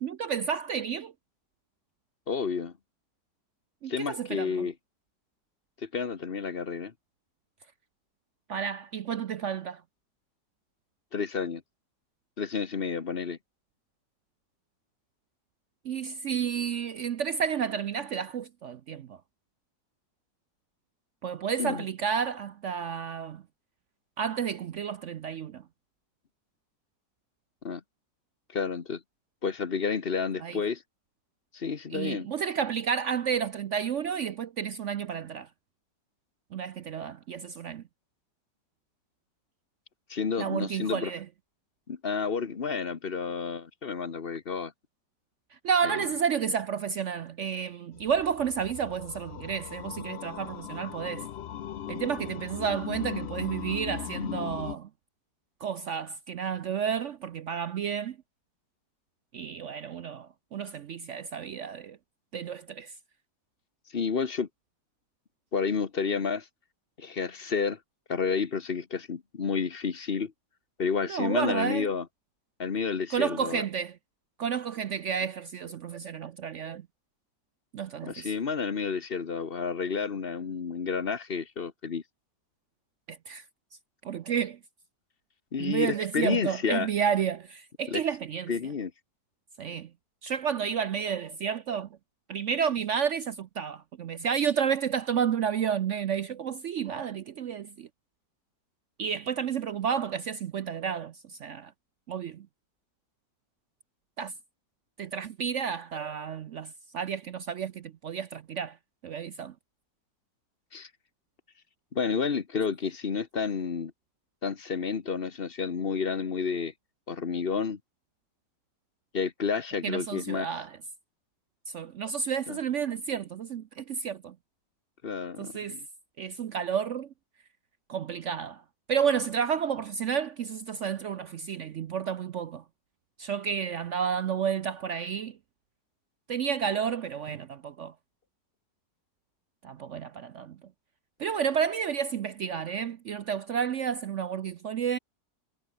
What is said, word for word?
¿Nunca pensaste en ir? Obvio. El ¿Y qué tema estás es esperando? que estoy esperando a terminar la carrera. Pará, ¿y cuánto te falta? Tres años. Tres años y medio, ponele. Y si en tres años la terminaste, da justo el tiempo. Porque podés Uh, aplicar hasta antes de cumplir los treinta y uno. ah, claro, entonces puedes aplicar y te la dan Ahí. después. Sí, sí, está Y bien. vos tenés que aplicar antes de los treinta y uno y después tenés un año para entrar. Una vez que te lo dan. Y haces un año. Siendo, La no Working siendo profe. Holiday. Ah, work- bueno, pero yo me mando cualquier cosa. No, no es Eh, necesario que seas profesional. Eh, igual vos con esa visa podés hacer lo que querés, ¿eh? Vos si querés trabajar profesional podés. El tema es que te empezás a dar cuenta que podés vivir haciendo cosas que nada que ver porque pagan bien. Y bueno, uno, uno se envicia de esa vida de, de no estrés. sí, igual yo por ahí me gustaría más ejercer carrera ahí, pero sé que es casi muy difícil. Pero igual, si No, me mandan al guarda, ¿eh? medio, al medio del Conozco desierto, gente. Conozco gente que ha ejercido su profesión en Australia, ¿eh? No es tan bueno, si me difícil. mandan al medio del desierto a arreglar una- un engranaje, yo feliz. Este, ¿por qué? En Y medio la del desierto, es experiencia, mi área. Es la que es la experiencia. experiencia. Sí. Yo cuando iba al medio del desierto, primero mi madre se asustaba, porque me decía, ay, otra vez te estás tomando un avión, nena. Y yo como, sí, madre, ¿qué te voy a decir? Y después también se preocupaba porque hacía cincuenta grados, o sea, obvio. Estás- te transpira hasta las áreas que no sabías que te podías transpirar, te voy avisando. Bueno, igual creo que si no es tan, tan cemento, no es una ciudad muy grande, muy de hormigón, y hay Es playa, que no creo que son es más. ciudades. Son- no son ciudades, estás Claro, en el medio del desierto, estás en- es desierto. claro, Entonces es un calor complicado. Pero bueno, si trabajas como profesional, quizás estás adentro de una oficina y te importa muy poco. Yo que andaba dando vueltas por ahí, tenía calor, pero bueno, tampoco, tampoco era para tanto. Pero bueno, para mí deberías investigar, ¿eh? Irte a Australia, hacer una working holiday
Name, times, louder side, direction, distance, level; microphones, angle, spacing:
voice 1, 0.0-1.1 3.8-4.7 8.5-9.8 15.8-19.2 21.2-23.4 24.2-25.6 30.4-30.6 31.9-35.5 36.5-37.8 40.4-41.3 45.5-51.3 51.9-54.9 55.6-58.2 59.3-62.0 62.3-62.9 71.1-71.9 73.1-74.0 74.4-76.9 77.7-78.3 83.1-83.4 84.0-84.6 85.6-88.5 89.6-89.9 90.2-91.9 92.3-97.9 99.0-101.7 102.1-102.5 104.2-104.3 105.0-108.8 109.0-109.5 119.8-120.8 121.7-124.4 125.4-125.8 126.2-127.1 127.9-128.6 128.9-132.6 133.2-135.4 136.3-137.9 139.6-140.6 141.2-145.0, right 7 dB, 65° right, 0.7 m, -31 dB
voice 2, 2.3-2.7 3.9-4.7 5.8-6.9 11.1-11.6 12.4-13.4 21.6-21.8 27.6-27.8 28.5-29.0 29.4-30.8 31.5-32.3 40.1-41.1 41.9-44.7 45.8-45.9 63.9-64.5 65.5-66.5 67.0-67.8 68.1-70.3 70.8-72.0 72.6-73.6 78.0-82.0 85.5-86.9 87.9-88.0 88.5-88.9 110.7-110.9 111.9-113.9 114.4-116.7 117.1-117.8 119.1-120.5 122.5-122.6 125.0-125.8, left 5 dB, 35° left, 1.2 m, -30 dB
sound 1, 47.9-54.8, left 10 dB, 60° left, 0.7 m, -38 dB
omnidirectional pair, 1.9 m